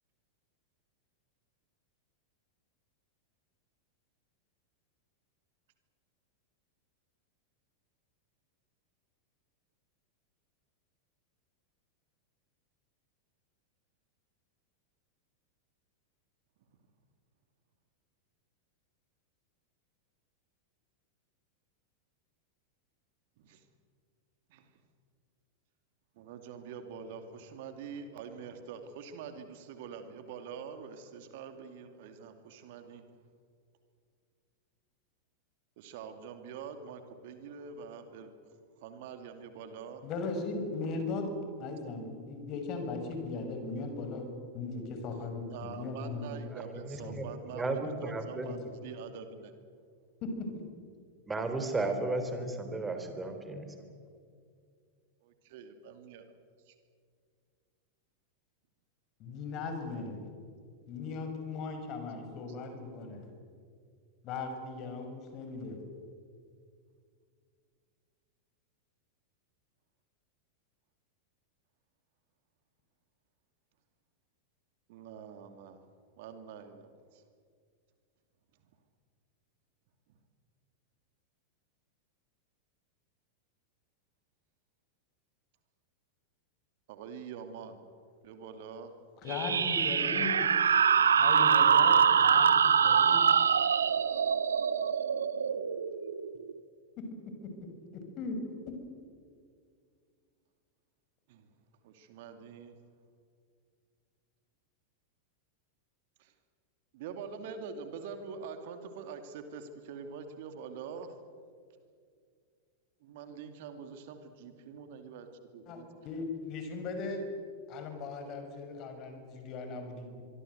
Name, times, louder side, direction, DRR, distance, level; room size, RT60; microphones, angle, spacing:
voice 1, 26.2-33.1 35.8-38.3 38.8-40.0 45.5-49.5 55.2-56.4 56.7-56.8 74.9-75.8 76.2-77.2 86.9-87.8 88.2-88.9 93.1-93.2 101.3-101.5 101.8-102.8 106.9-111.1 113.0-115.3 115.5-116.0, right 6 dB, 50° right, 8 dB, 2.6 m, -45 dB
voice 2, 40.0-41.3 41.6-44.3 44.5-46.4 47.0-47.3 48.4-48.6 50.2-50.5 59.2-60.2 60.9-63.2 64.2-65.8 89.2-90.5 91.2-93.3 97.0-97.3 97.9-98.4 115.7-115.8 116.0-117.2 117.7-120.2, left 4 dB, 40° left, 6 dB, 5.8 m, -38 dB
voice 3, 46.5-47.3 47.5-48.5 51.3-53.7, right 2 dB, 10° right, 7 dB, 4.0 m, -34 dB
sound 1, 89.3-96.5, right 7 dB, 70° right, 0.9 m, -24 dB
24.0 x 24.0 x 8.0 m, 2.2 s
figure-of-eight pair, 90°, 0 cm